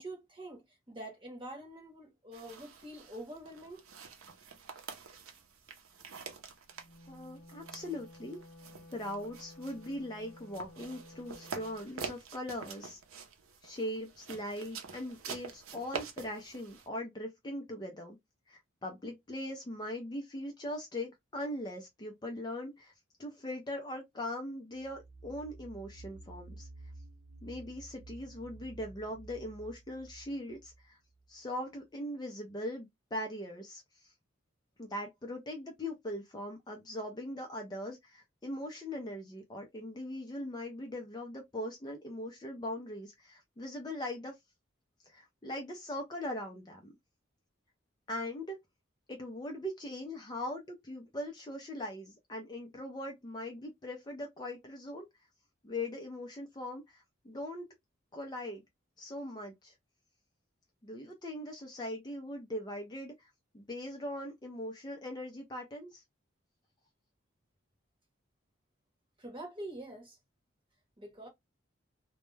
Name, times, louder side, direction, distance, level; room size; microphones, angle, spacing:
voice 1, 0.0-3.9 69.2-70.2 71.0-71.3, right 1 dB, 25° right, 0.9 m, -45 dB
sound 1, 2.3-16.9, right 5 dB, 90° right, 0.6 m, -47 dB
Wind instrument woodwind instrument, 6.7-11.8, left 1 dB, 90° left, 0.7 m, -54 dB
voice 2, 7.1-8.4 8.9-13.0 13.6-18.2 18.5-22.9 23.2-26.7 27.4-31.0 31.3-34.1 34.8-44.3 45.0-46.9 48.1-48.6 49.1-55.1 55.6-57.7 58.1-58.6 59.0-59.7 60.8-66.0, left 1 dB, 20° left, 0.4 m, -40 dB
sound 2, 24.7-31.3, right 2 dB, 55° right, 0.8 m, -52 dB
2.2 x 2.1 x 3.1 m
head